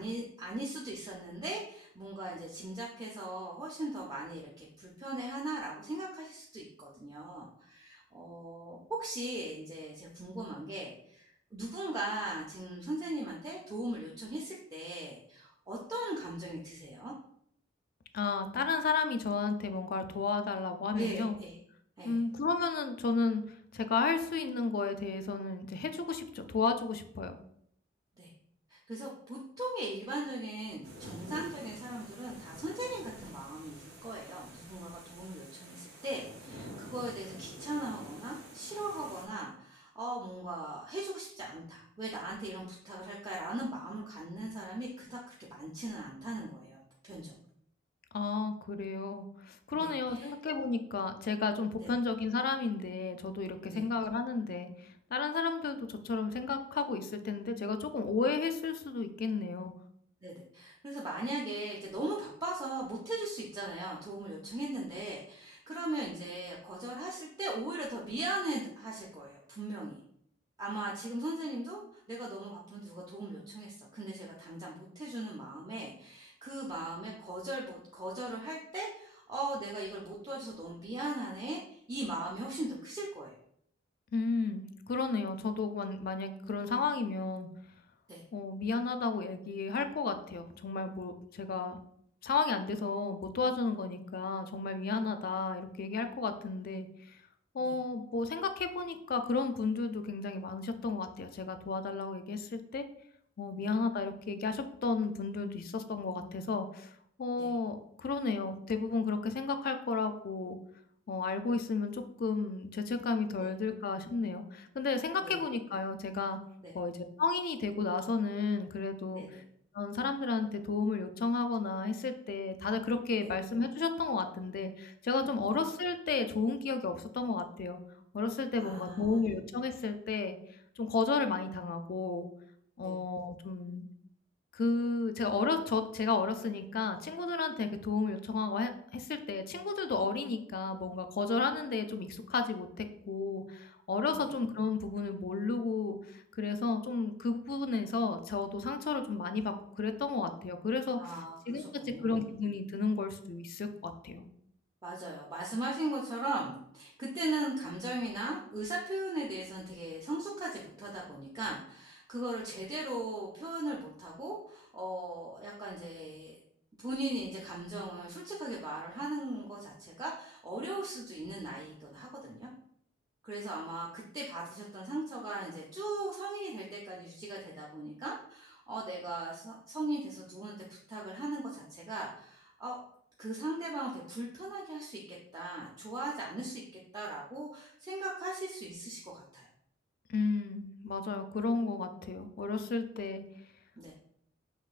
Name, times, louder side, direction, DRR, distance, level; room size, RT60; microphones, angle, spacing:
voice 1, 0.0-11.2 11.5-17.1 21.0-21.6 22.0-22.2 28.2-28.3 28.7-47.3 49.7-50.3 51.8-51.9 53.7-53.8 60.2-70.0 70.6-83.4 88.1-88.2 97.6-97.7 103.6-103.7 107.3-107.5 113.4-113.5 115.2-115.4 116.6-116.7 119.1-119.3 128.5-129.2 132.8-133.0 144.2-144.3 151.0-152.3 154.8-166.4 166.8-172.5 173.2-180.5 180.9-182.8 183.2-186.6 186.9-189.5 193.8-193.9, right 1 dB, 20° right, -4 dB, 0.5 m, -39 dB
voice 2, 18.1-21.4 22.0-23.4 23.7-27.4 48.1-54.7 55.1-59.7 84.1-87.5 88.3-91.8 92.2-96.9 97.5-102.9 103.4-106.9 107.2-110.6 111.1-116.4 116.7-116.9 117.2-119.4 119.7-127.8 128.1-130.4 130.8-132.3 132.8-133.9 134.5-151.0 151.5-154.3 190.1-193.2, left 4 dB, 50° left, 9 dB, 0.4 m, -33 dB
sound 1, 30.8-39.3, equal, 60° right, 1.0 m, -49 dB
5.8 x 3.0 x 2.4 m, 0.68 s
head